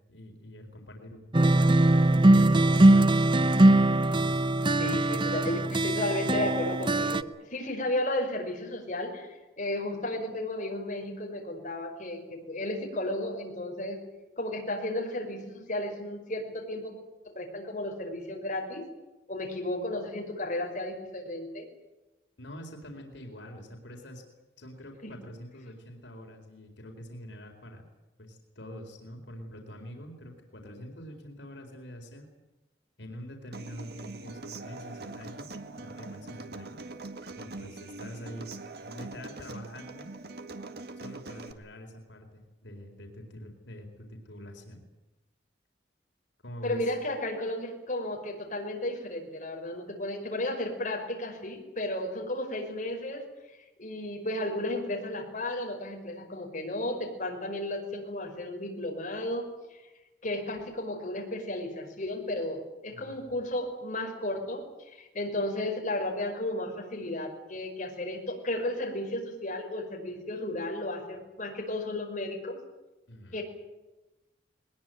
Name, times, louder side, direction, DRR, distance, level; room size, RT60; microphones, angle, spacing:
voice 1, 0.1-3.3 4.9-5.0 22.4-24.2 24.6-27.9 28.2-32.3 33.0-35.5 35.8-36.8 37.4-38.6 38.8-40.1 41.0-44.8 46.4-46.9 62.9-63.3 73.1-73.4, equal, 85° left, 4 dB, 4.4 m, -45 dB
sound 1, 1.3-7.2, right 1 dB, 25° right, 0.7 m, -21 dB
voice 2, 4.8-14.0 14.4-17.0 17.3-18.9 19.3-21.7 25.0-25.1 46.6-53.3 53.8-59.5 60.2-72.6 73.3-73.4, left 1 dB, 45° left, 1 dB, 5.6 m, -33 dB
Human voice / Acoustic guitar, 33.5-41.5, right 2 dB, 60° right, 1.9 m, -42 dB
21.0 x 21.0 x 9.2 m, 1.1 s
head